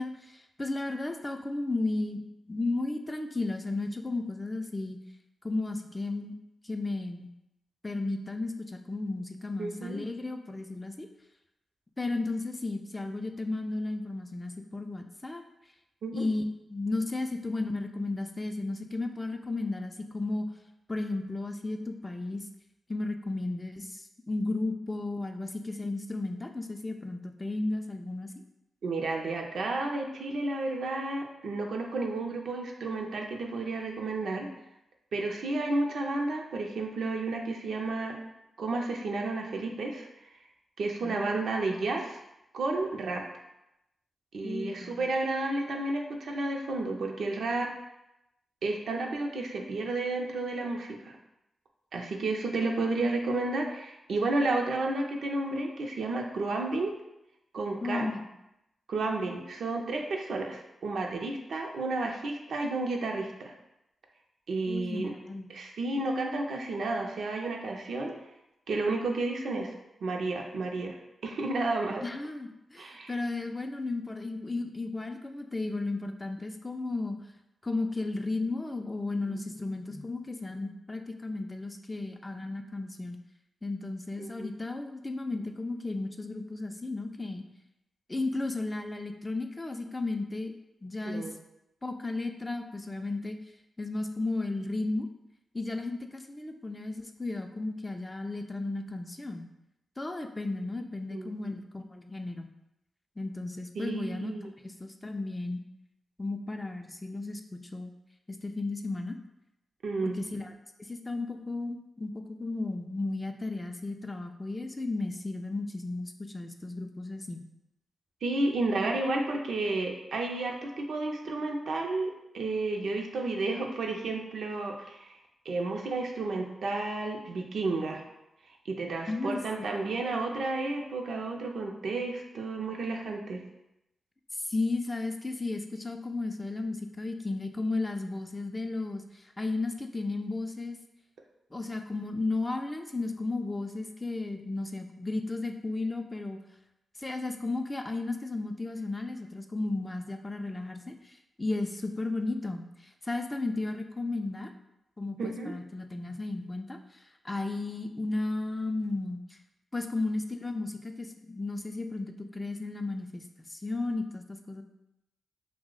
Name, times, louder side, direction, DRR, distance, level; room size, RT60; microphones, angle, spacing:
voice 1, 0.0-2.2 2.5-5.0 5.4-6.3 6.6-7.3 7.8-11.1 12.0-15.4 16.1-20.5 20.9-22.5 22.9-28.3 41.0-41.3 44.4-45.1 57.8-58.2 64.7-65.5 72.0-77.2 77.6-83.2 83.6-87.5 88.1-90.5 90.8-91.3 91.8-93.4 93.8-95.1 95.5-99.5 100.0-102.5 103.2-105.6 106.2-107.9 108.3-109.2 110.2-110.5 110.9-117.4 129.1-129.4 134.4-140.8 141.5-146.4 147.0-154.5 155.0-159.2 159.7-164.6, left 2 dB, 25° left, 6 dB, 0.3 m, -34 dB
voice 2, 9.6-10.0 16.0-16.2 28.8-34.5 35.1-38.2 38.6-40.1 40.8-42.2 42.5-43.2 44.3-47.7 48.6-51.1 51.9-56.9 57.5-58.1 58.9-63.5 64.5-65.1 65.5-68.1 68.7-69.7 70.0-71.0 71.2-72.0 72.8-73.1 84.2-84.6 91.0-91.3 101.1-101.3 103.8-104.5 109.8-110.2 118.2-125.2 125.5-128.0 128.7-133.4 155.2-155.5, right 2 dB, 75° right, 2 dB, 0.4 m, -31 dB
2.7 x 2.0 x 3.8 m, 0.88 s
cardioid pair, 50°, 0 cm